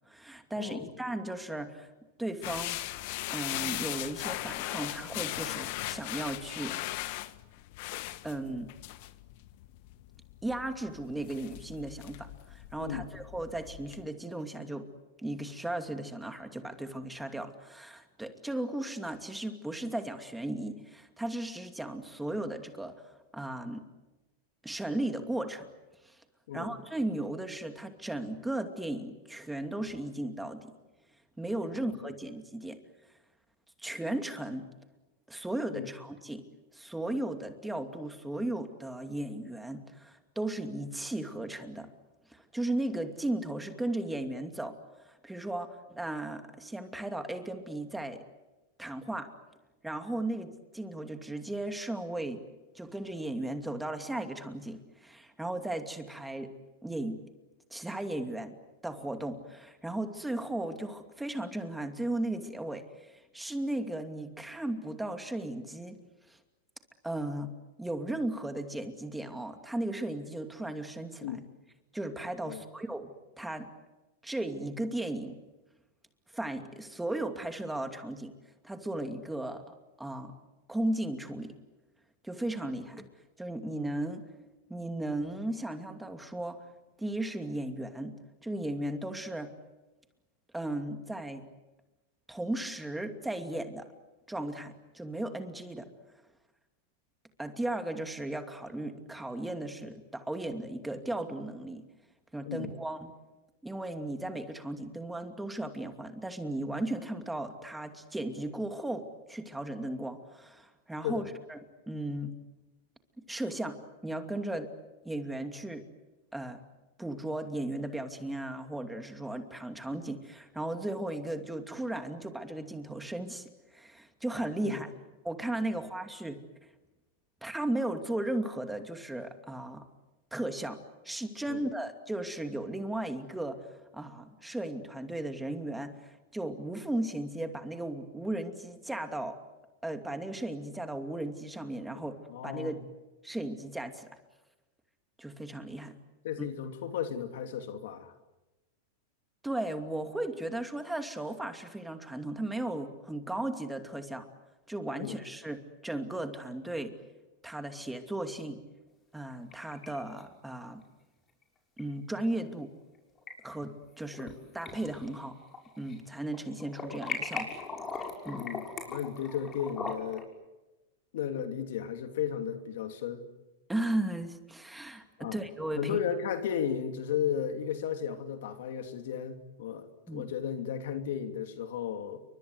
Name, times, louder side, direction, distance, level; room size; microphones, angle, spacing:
voice 1, 0.1-1.9 2.2-2.8 3.3-6.8 8.2-8.7 10.4-14.9 15.2-23.8 24.6-25.7 26.0-26.2 26.5-30.7 31.4-32.8 33.8-34.7 35.3-36.4 36.7-41.9 42.3-48.2 48.8-49.3 49.8-52.4 52.7-56.5 56.8-57.2 57.7-58.5 58.8-66.0 66.3-66.4 67.0-67.5 67.8-71.4 71.9-73.1 73.4-73.7 74.2-75.4 76.3-78.3 78.6-79.6 80.0-80.3 80.7-81.5 82.2-83.1 83.4-84.2 84.7-86.6 87.0-88.2 88.4-89.5 90.5-91.5 92.3-93.9 94.3-95.9 97.4-101.8 102.3-103.1 103.6-111.2 111.5-111.6 111.9-112.4 113.3-114.7 115.0-115.9 116.3-116.6 117.0-124.9 125.2-126.4 127.4-129.9 130.3-130.8 131.0-139.4 139.8-142.1 142.4-142.8 143.2-144.1 145.2-145.9 146.4-146.5 149.4-154.3 154.7-156.9 157.4-158.6 159.1-160.8 161.8-162.7 163.4-165.4 165.8-167.5 168.2-168.5 173.7-176.0 180.1-180.3, right 1 dB, 5° right, 2.6 m, -36 dB
voice 2, 0.6-0.9 12.8-13.1 26.5-26.8 32.0-32.1 35.7-35.9 71.2-71.5 72.5-72.6 102.4-102.7 111.0-111.2 124.6-124.8 131.5-131.6 141.9-142.0 142.3-142.8 146.2-148.1 155.0-155.2 168.3-170.3 171.1-173.2 175.2-175.4 175.8-182.2, left 9 dB, 75° left, 2.9 m, -34 dB
sound 1, 2.4-14.0, left 17 dB, 55° left, 1.4 m, -39 dB
Marsh Gas, 159.2-159.9 160.2-160.3 161.8-161.9 162.9-163.3 163.8-164.3 164.7-166.0 166.3-170.2, left 4 dB, 25° left, 6.6 m, -39 dB
30.0 x 24.0 x 8.2 m
hypercardioid pair, 130°, 0 cm